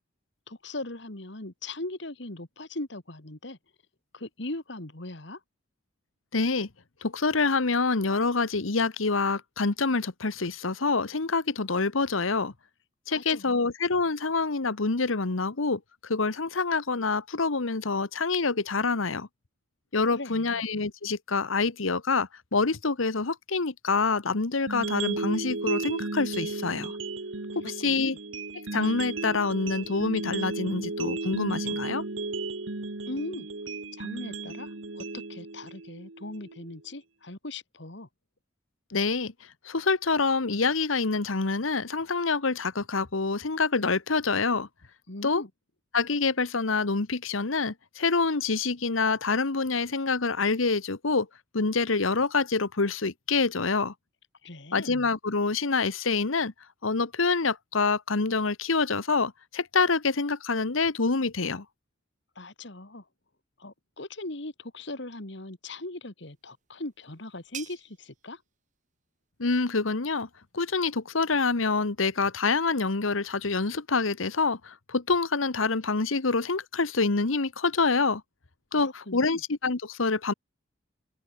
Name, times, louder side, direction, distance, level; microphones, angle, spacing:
voice 1, 0.5-3.6 4.1-5.4 13.1-13.7 20.1-20.6 27.6-28.2 33.1-33.5 33.9-38.1 45.1-45.5 54.4-54.9 62.4-63.1 63.6-68.4 78.8-79.4, left 2 dB, 60° left, 2.3 m, -39 dB
voice 2, 6.3-6.7 7.0-12.5 13.1-19.3 19.9-26.9 27.5-28.1 28.7-32.0 38.9-39.3 39.6-44.7 45.2-45.4 45.9-51.3 51.5-53.9 54.7-56.5 56.8-61.6 69.4-70.3 70.5-78.2 78.7-80.3, left 4 dB, 85° left, 1.3 m, -26 dB
sound 1, 24.7-36.7, right 3 dB, 75° right, 1.5 m, -34 dB
sound 2, 66.2-71.6, right 9 dB, 40° right, 3.8 m, -50 dB
head